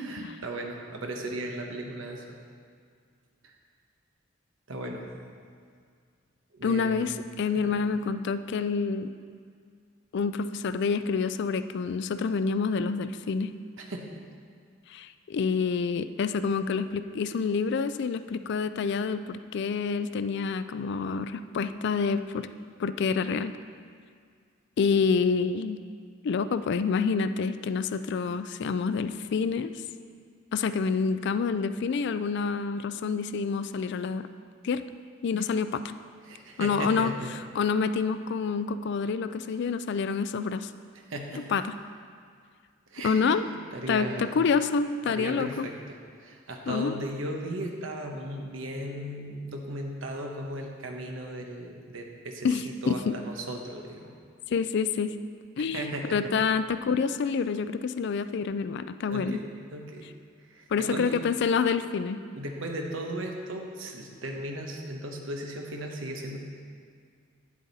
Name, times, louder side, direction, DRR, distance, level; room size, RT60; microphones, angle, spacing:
voice 1, 0.0-2.3 3.4-3.5 4.7-5.1 6.5-7.1 7.6-7.8 13.8-14.1 36.2-37.1 41.1-41.5 42.9-43.4 43.7-44.4 45.1-54.1 55.6-56.2 59.1-59.4 59.7-60.1 60.5-61.2 62.4-66.4, right 1 dB, 85° right, 2 dB, 1.1 m, -36 dB
voice 2, 6.6-9.1 10.1-13.5 14.9-22.5 22.8-23.5 24.8-25.8 26.2-29.7 30.5-34.3 34.6-34.8 35.2-35.9 36.6-37.2 37.6-40.7 41.5-41.7 43.0-43.4 43.9-45.7 46.7-47.0 52.4-53.1 54.5-55.1 55.6-59.4 60.7-62.2, left 5 dB, 60° left, 12 dB, 0.4 m, -27 dB
9.4 x 7.5 x 4.1 m, 2.1 s
head